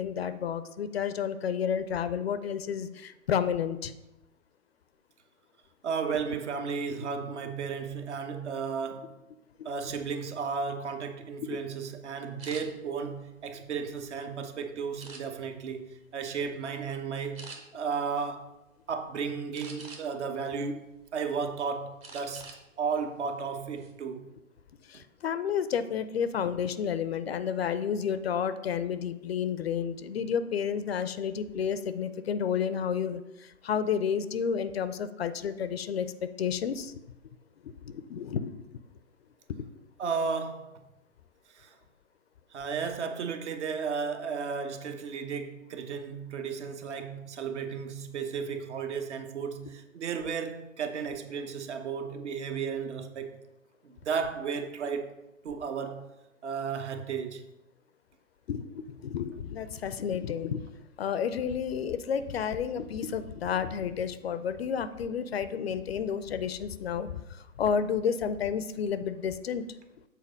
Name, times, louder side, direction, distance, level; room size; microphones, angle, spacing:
voice 1, 0.0-3.9 9.6-9.7 11.5-11.6 24.9-36.1 36.4-36.9 37.6-38.8 58.5-60.6 61.0-69.6, left 7 dB, 50° left, 0.5 m, -31 dB
voice 2, 5.8-9.1 9.6-18.5 18.9-22.5 22.8-24.3 40.0-40.8 41.5-41.7 42.5-53.4 53.8-55.2 55.4-56.1 56.4-57.5, right 6 dB, 55° right, 1.0 m, -34 dB
sound 1, 12.4-12.6 13.3-14.3 15.0-15.6 16.1-16.3 16.7-16.8 17.3-17.6 19.5-20.2 20.7-21.5 22.0-22.6 23.0-23.1 23.6-23.9, right 3 dB, 15° right, 0.6 m, -46 dB
7.5 x 4.0 x 5.2 m
figure-of-eight pair, 125°, 41 cm